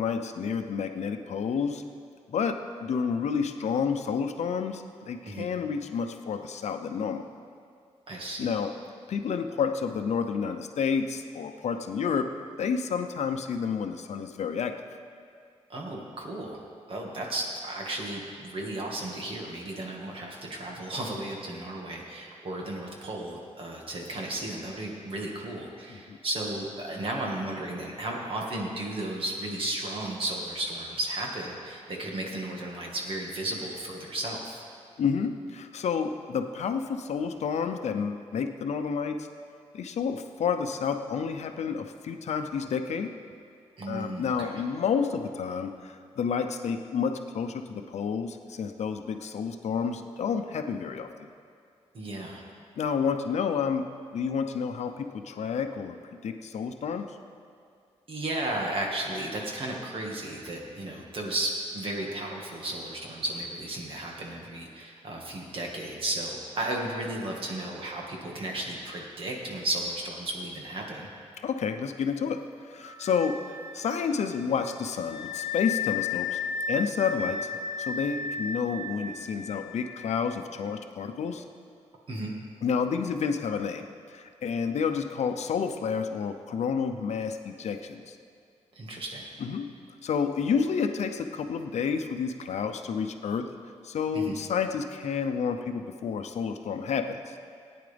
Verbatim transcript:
lights near the magnetic poles, but during really strong solar storms, they Mhm. can reach much farther south than normal. I see. Now, people in parts of the northern United States or parts in Europe, they sometimes see them when the sun is very active. Oh, cool. Well, that's actually really awesome to hear. Maybe then I won't have to travel all the way up to Norway or the North Pole uh, to kind of see them. That would be really cool. Mhm. So uh, now I'm wondering then, how often do those really strong solar storms happen that could make the northern lights very visible further south? hmm So the powerful solar storms that make the northern lights, they show up farther south only happen a few times each decade. Uh, Mm, now, okay. most of the time, the lights stay much closer to the poles since those big solar storms don't happen very often. Yeah. Now, I want to know, um, do you want to know how people track or predict solar storms? Yeah, actually, that's kind of crazy that, you know, those very powerful solar storms only really seem to happen every uh, few decades. So I would really love to know how people can actually predict when solar storms will even happen. Okay, let's get into it. So, scientists watch the sun with space telescopes and satellites so they can know when it sends out big clouds of charged particles. Hmm. Now, these events have a name, and they are just called solar flares or coronal mass ejections. Interesting. Mhm. So, usually it takes a couple of days for these clouds to reach Earth, so Hmm. scientists can warn people before a solar storm happens.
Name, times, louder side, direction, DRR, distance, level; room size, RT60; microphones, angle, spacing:
voice 1, 0.0-1.8 2.3-7.2 8.4-8.7 9.1-12.3 12.6-14.7 26.1-26.2 35.0-39.3 39.7-43.1 43.9-51.3 52.8-53.9 54.1-56.0 56.2-57.1 71.4-72.4 72.7-76.4 76.7-77.5 77.8-81.4 82.6-88.1 89.4-89.7 90.0-93.6 93.8-97.3, left 6 dB, 75° left, 7 dB, 0.7 m, -30 dB
voice 2, 8.1-8.5 15.7-16.6 16.9-34.6 43.8-44.5 51.9-52.4 58.1-71.1 82.1-82.3 88.8-89.3 94.1-94.4, right 1 dB, 50° right, -1 dB, 1.9 m, -34 dB
Wind instrument woodwind instrument, 72.8-80.2, left 5 dB, 25° right, 2.2 m, -35 dB
18.5 x 9.5 x 3.5 m, 2.3 s
wide cardioid pair, 165°, 11 cm